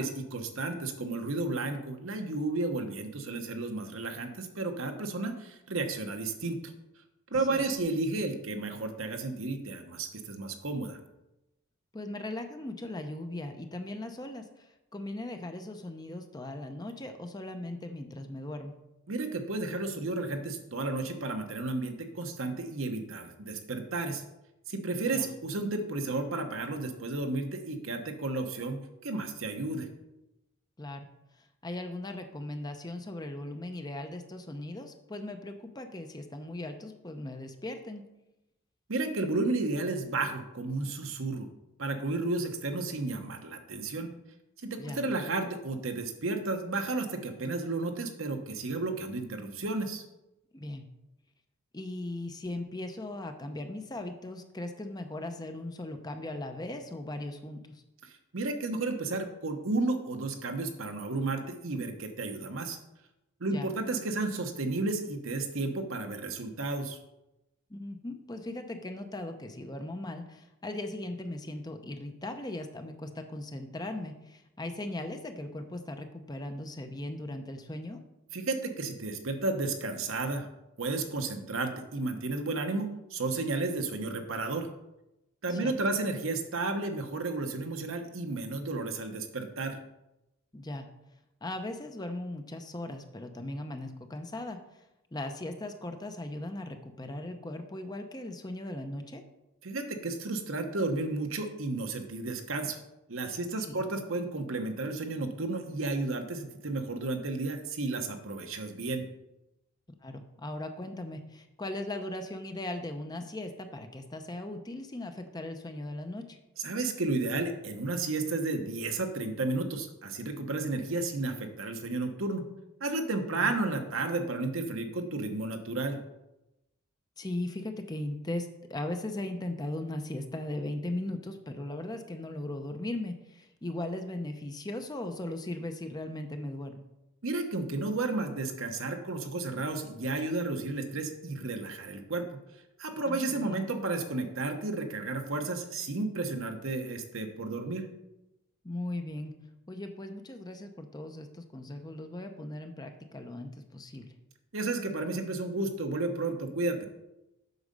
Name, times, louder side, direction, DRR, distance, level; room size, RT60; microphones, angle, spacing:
voice 1, 0.0-6.7 7.3-11.0 19.1-24.2 24.7-29.9 38.9-41.5 41.8-44.1 44.6-50.0 58.0-62.8 63.4-67.0 78.3-80.5 80.8-84.7 85.4-89.8 99.6-102.8 103.1-109.0 116.6-122.4 122.8-126.0 137.2-142.2 142.8-147.9 154.5-156.9, right 3 dB, 70° right, 5 dB, 1.1 m, -32 dB
voice 2, 11.9-18.7 25.1-25.3 30.8-31.1 31.4-38.0 44.8-45.1 50.5-50.9 51.7-57.8 63.5-63.7 67.7-78.0 85.5-85.8 90.5-90.9 91.4-94.6 95.1-99.2 103.6-103.8 110.0-116.4 123.3-123.5 127.2-136.8 143.0-143.7 148.6-149.3 149.7-154.1, left 1 dB, 20° left, 6 dB, 0.7 m, -38 dB
8.1 x 6.3 x 5.3 m, 0.93 s
head